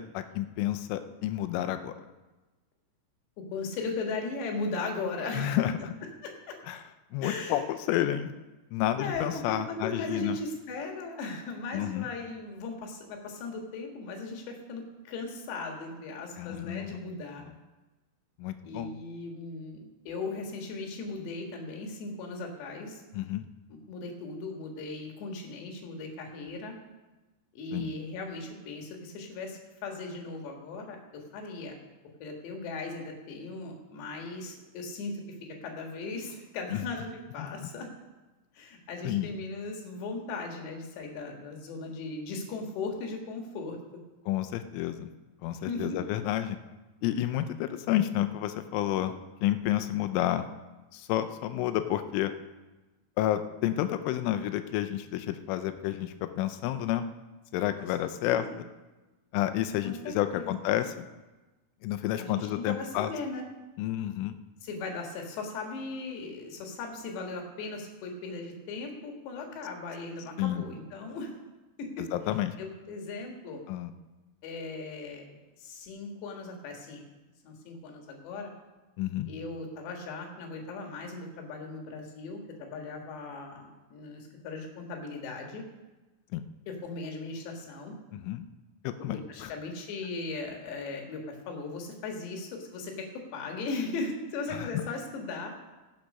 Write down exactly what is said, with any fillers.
a quem pensa em mudar agora? O conselho que eu daria é mudar agora. Muito bom conselho, hein. Nada de É, porque pensar, quanto mais a agir, gente né. espera, mais Uhum. vai vão pass vai passando o tempo, mais a gente vai ficando "cansado", entre aspas, né, de Caramba, mudar. muito bom. E, hum, eu recentemente mudei também, cinco anos atrás, Uhum. mu mudei tudo, mudei continente, mudei carreira, Sim. e realmente eu penso que se eu tivesse que fazer de novo agora, eu faria, porque eu ainda tenho gás, ainda tenho mas eu sinto que fica cada vez cada ano que passa, a gente tem Sim, menos vontade, né, de sair da da zona de desconforto e de conforto. com certeza, com certeza, é verdade. E e muito interessante, né, o que você falou, quem pensa em mudar só só muda porque, hã, tem tanta coisa na vida que a gente deixa de fazer porque a gente fica pensando, né: "Será que Com vai dar certeza, certo? Ah, e se a com gente fizer o que certeza. acontece?" E no fim das A contas gente o nunca tempo vai passa. saber, né. Uhum. Se vai dar certo, só sabe só sabe se valeu a pena, se foi perda de tempo quando acaba, e ainda não acabou. Sim, Então, exatamente. eu, por exemplo, Hã. eh, cinco anos atrás, sim, são cinco anos agora, Uhum. eu estava já que não aguentava mais o meu trabalho no Brasil, que eu trabalhava no escritório de contabilidade. Sim. Eu formei em administração. Uhum. Eu também. E praticamente, eh, meu pai falou: "Você faz isso se você quer que eu pague, se você quiser só estudar".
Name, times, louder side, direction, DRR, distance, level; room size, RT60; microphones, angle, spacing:
voice 1, 0.0-1.9 5.3-5.9 6.7-6.8 7.1-8.4 8.7-10.4 11.7-12.1 16.4-17.0 17.4-17.5 18.4-18.9 23.1-23.5 27.7-27.9 36.7-36.9 37.4-37.5 39.0-39.3 44.3-45.1 45.4-46.6 47.0-49.1 49.4-50.5 50.9-52.3 53.2-57.1 57.5-58.5 59.3-61.1 61.8-63.1 63.8-64.4 70.4-70.6 72.0-72.5 73.7-73.9 79.0-79.3 86.3-86.4 88.1-88.4 88.8-89.5 94.5-94.7, left 13 dB, 80° left, 10 dB, 3.1 m, -30 dB
voice 2, 3.5-5.6 6.2-6.5 7.2-7.6 9.0-17.4 18.6-23.0 23.7-26.8 27.5-31.8 32.2-35.2 35.6-37.1 37.3-37.9 38.6-43.8 45.7-46.0 57.6-57.9 58.2-58.4 59.8-60.5 62.2-63.5 64.6-71.3 71.8-72.0 72.6-73.6 74.4-77.0 77.4-78.5 79.3-85.6 86.7-87.9 89.3-93.1 93.3-95.6, left 3 dB, 65° left, 2 dB, 3.5 m, -38 dB
16.5 x 7.5 x 5.4 m, 1.1 s
omnidirectional pair, 6.0 m